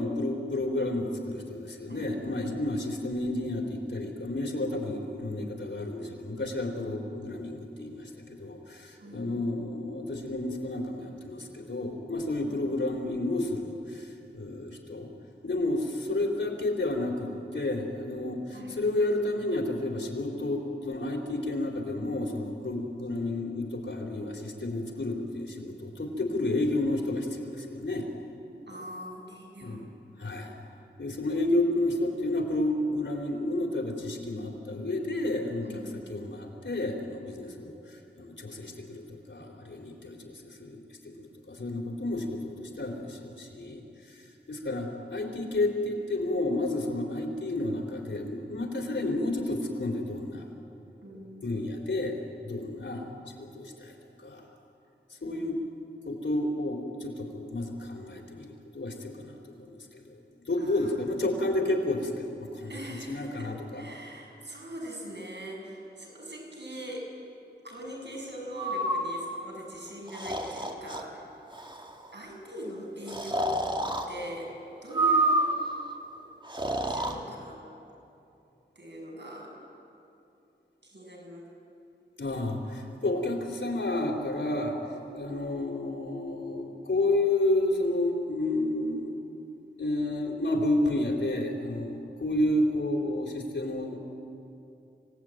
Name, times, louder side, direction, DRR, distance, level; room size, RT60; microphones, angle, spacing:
voice 1, 0.0-15.1 15.4-28.1 29.6-29.8 30.2-30.5 31.0-41.1 41.5-44.2 44.5-50.5 51.4-53.1 53.4-54.4 55.2-55.6 56.1-60.2 60.5-63.8 82.2-84.8 85.1-89.1 89.8-94.0, left 2 dB, 85° left, 1 dB, 3.6 m, -31 dB
voice 2, 1.9-2.5 9.0-9.6 12.5-12.9 18.5-18.8 28.7-29.8 35.5-36.3 51.0-51.9 55.2-55.5 60.6-61.0 62.7-67.0 67.6-71.3 72.1-73.5 74.1-74.5 74.8-75.5 76.6-77.6 78.8-79.5 80.8-81.4, equal, 70° right, -1 dB, 7.1 m, -42 dB
Breathing, 68.5-69.1 70.1-71.0 71.5-71.9 73.1-74.1 74.9-75.8 76.5-77.1, right 2 dB, 25° right, 2.3 m, -28 dB
26.5 x 18.0 x 9.2 m, 2.7 s
wide cardioid pair, 50°, 19 cm